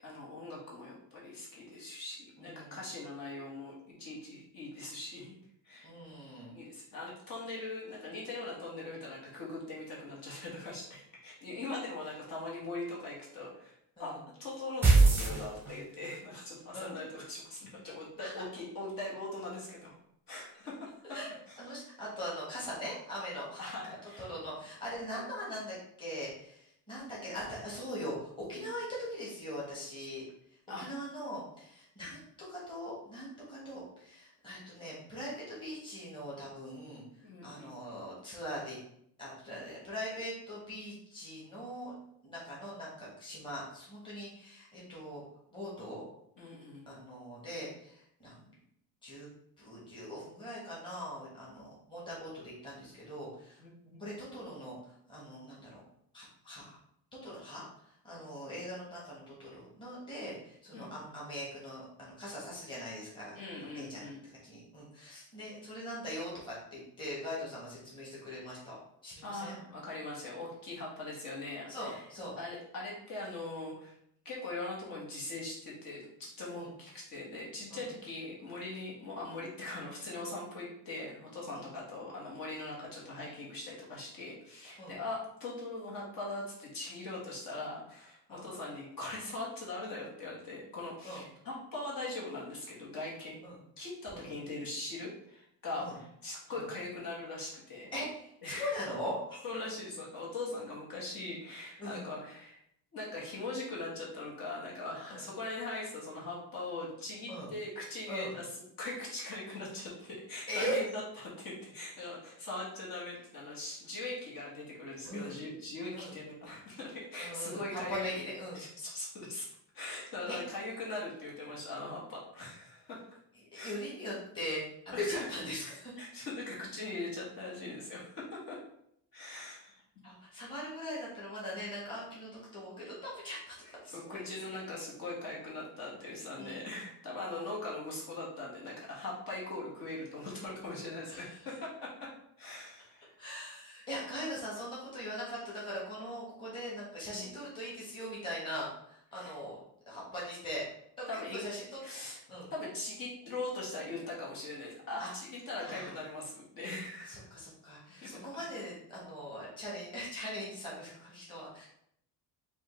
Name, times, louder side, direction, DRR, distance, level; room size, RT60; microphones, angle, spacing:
voice 1, 0.0-5.3 5.6-5.9 6.4-19.9 20.3-20.9 21.5-21.6 23.6-24.3 30.7-30.9 37.2-37.8 46.4-46.8 53.6-54.0 60.7-60.9 63.3-64.2 69.2-72.0 72.4-73.9 74.2-93.4 93.8-97.9 98.4-98.7 99.4-102.6 102.9-118.1 118.5-119.5 119.7-123.0 123.5-123.8 124.9-125.3 126.0-128.6 129.1-129.8 133.9-142.1 142.4-143.1 147.1-147.3 149.2-149.3 151.1-151.4 151.8-152.2 152.5-157.3 158.0-158.1, left 2 dB, 60° left, -4 dB, 1.5 m, -41 dB
voice 2, 2.4-2.8 5.8-6.5 14.0-14.2 16.7-17.0 18.2-18.3 21.1-21.3 21.6-30.2 30.8-38.8 39.2-41.9 42.2-45.2 45.5-46.1 46.9-48.4 49.0-49.3 49.6-53.6 54.0-55.8 56.1-56.8 57.1-68.8 69.0-69.6 71.7-72.4 76.5-76.7 77.7-77.8 81.5-81.7 84.8-85.0 88.3-88.4 91.0-91.3 93.4-93.6 94.1-94.3 95.8-96.0 96.5-96.7 97.9-99.4 101.8-102.0 105.1-105.3 107.3-107.5 108.1-108.3 110.5-110.8 115.0-115.4 115.9-116.1 117.2-118.6 120.3-120.4 123.5-125.9 130.0-133.6 133.8-134.2 136.4-136.8 141.1-141.4 143.2-149.6 149.9-150.6 151.0-151.8 152.3-152.5 155.0-155.1 155.6-156.0 157.1-161.6, equal, 10° left, -7 dB, 1.2 m, -41 dB
sound 1, 14.8-16.1, right 3 dB, 5° right, 0.7 m, -23 dB
5.2 x 2.5 x 3.1 m, 0.71 s
cardioid pair, 165°, 39 cm